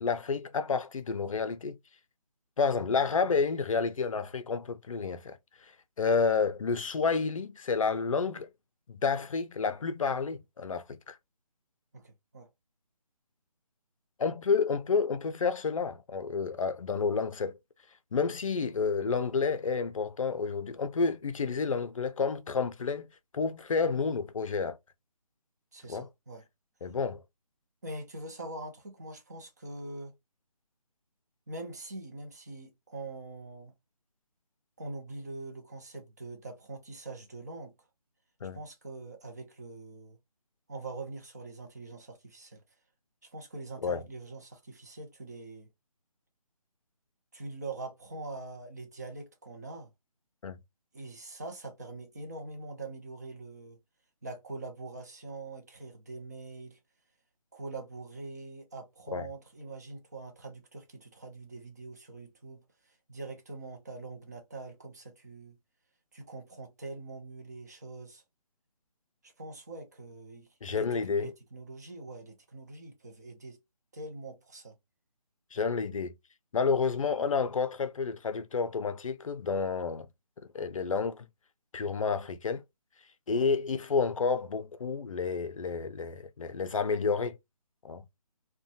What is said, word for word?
l'Afrique à partir de nos réalités. Par exemple, l'arabe est une réalité en Afrique, on ne peut plus rien faire. Euh, le swahili, c'est la langue d'Afrique la plus parlée en Afrique. Okay. Ouais. On peut, on peut, on peut faire cela euh, dans nos langues. Même si euh, l'anglais est important aujourd'hui, on peut utiliser l'anglais comme tremplin pour faire, nous, nos projets après. C'est ça, ouais. Mais bon. Mais tu veux savoir un truc? Moi, je pense que même si, même si on, on oublie le, le concept de, d'apprentissage de langue, je ouais. pense qu'avec le... On va revenir sur les intelligences artificielles. Je pense que les Ouais. intelligences artificielles, tu les... tu leur apprends à les dialectes qu'on a. Ouais. Et ça, ça permet énormément d'améliorer le, la collaboration, écrire des mails, collaborer, Ouais. apprendre. Imagine-toi un traducteur qui te traduit des vidéos sur YouTube directement en ta langue natale, comme ça tu, tu comprends tellement mieux les choses. Je pense, ouais, que i- J'aime les, tec- les l'idée. technologies, ouais, les technologies, ils peuvent aider tellement pour ça. J'aime l'idée. Malheureusement, on a encore très peu de traducteurs automatiques dans euh, les langues purement africaines et il faut encore beaucoup les, les, les, les, les améliorer. Hein.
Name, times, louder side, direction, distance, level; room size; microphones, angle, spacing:
voice 1, 0.0-1.8 2.6-5.4 5.6-5.7 6.0-8.5 8.9-11.2 14.2-17.6 18.1-23.1 23.3-24.8 25.9-26.1 26.8-27.2 38.4-38.6 43.8-44.0 50.4-50.6 59.1-59.3 70.6-71.3 75.5-76.1 76.5-80.1 80.5-81.3 81.7-82.6 83.3-87.4 87.8-88.0, left 5 dB, 55° left, 0.5 m, -30 dB
voice 2, 11.9-12.5 25.7-26.5 27.8-30.1 31.5-33.7 34.8-37.7 38.5-40.2 40.7-42.6 43.2-45.7 47.3-49.9 50.9-53.8 54.2-56.8 57.5-65.6 66.1-68.2 69.2-73.6 73.9-74.8 83.3-83.5, right 2 dB, 25° right, 0.5 m, -43 dB
2.6 x 2.2 x 2.6 m
figure-of-eight pair, 165°, 20 cm